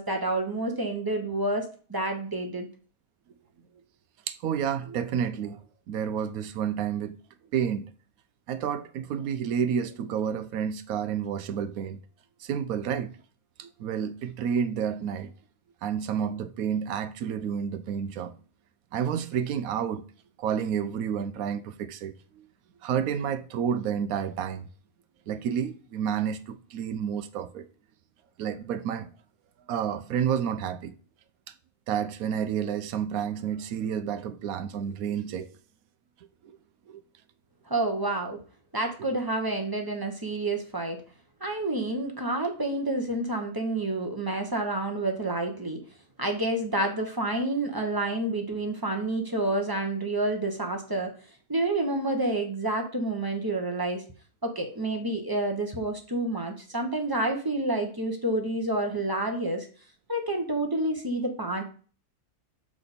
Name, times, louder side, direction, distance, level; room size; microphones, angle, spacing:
voice 1, 0.0-2.7 37.7-38.4 38.7-41.0 41.4-45.8 46.2-51.1 51.5-54.0 54.4-59.7 60.1-61.6, right 2 dB, 20° right, 0.8 m, -29 dB
voice 2, 4.3-5.6 5.9-7.2 7.5-7.9 8.5-12.0 12.4-13.2 13.6-15.3 15.8-18.3 18.9-20.0 20.4-22.5 22.8-24.7 25.3-27.7 28.4-29.1 29.7-30.9 31.9-35.5 36.4-36.5 36.9-37.0, right 8 dB, 75° right, 1.1 m, -30 dB
6.7 x 4.8 x 4.2 m
omnidirectional pair, 1.6 m